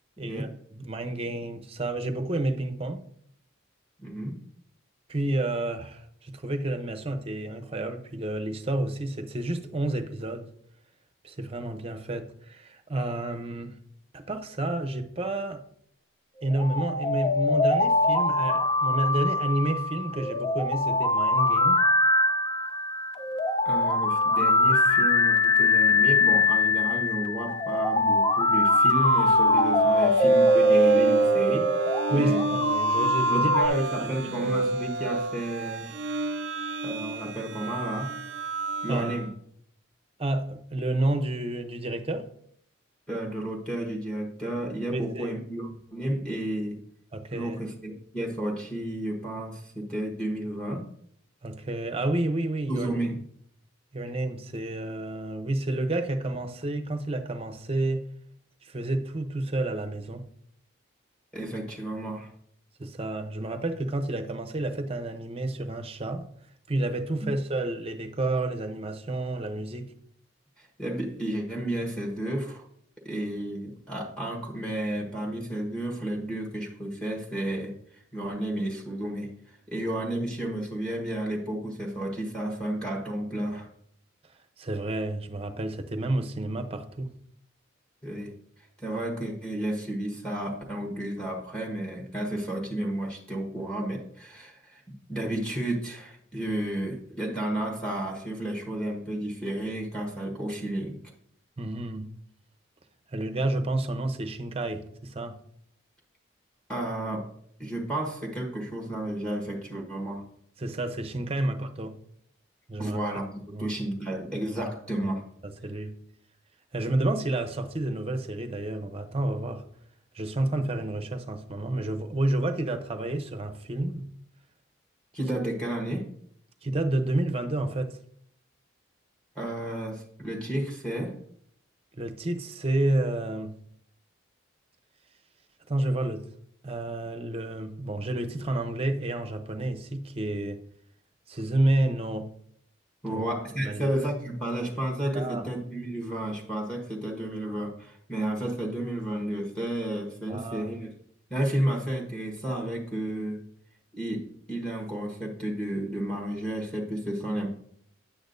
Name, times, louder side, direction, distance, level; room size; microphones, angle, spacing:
voice 1, 0.2-3.0 5.1-10.5 11.2-13.8 14.1-15.6 16.4-21.8 32.1-33.7 34.0-34.3 38.9-39.1 40.2-42.3 44.9-45.4 47.1-47.6 51.4-52.9 53.9-58.1 58.6-60.3 62.8-66.3 66.7-69.9 84.6-87.1 101.6-102.1 103.1-105.4 110.6-112.0 112.7-113.0 113.5-113.7 115.4-115.9 116.7-119.6 120.1-124.0 126.6-128.0 132.0-133.5 135.7-136.3 136.6-140.6 141.3-142.3 143.1-143.2 143.6-143.9 145.1-145.5 150.3-150.7, right 1 dB, 30° right, 0.7 m, -30 dB
voice 2, 4.0-4.4 23.6-31.7 32.1-32.5 33.3-36.0 36.8-38.1 38.8-39.3 43.1-46.8 47.3-50.9 52.7-53.2 61.3-62.3 67.2-67.3 70.6-72.6 73.0-83.7 88.0-94.8 95.1-101.0 106.7-107.3 107.6-110.2 112.8-113.2 113.6-115.2 125.1-126.1 129.3-131.2 143.0-150.9 151.3-153.4 153.9-157.5, right 1 dB, 5° left, 1.2 m, -32 dB
sound 1, 16.5-33.7, left 2 dB, 25° left, 0.5 m, -22 dB
sound 2, 29.0-39.3, right 3 dB, 60° right, 0.5 m, -31 dB
10.0 x 8.6 x 2.6 m
head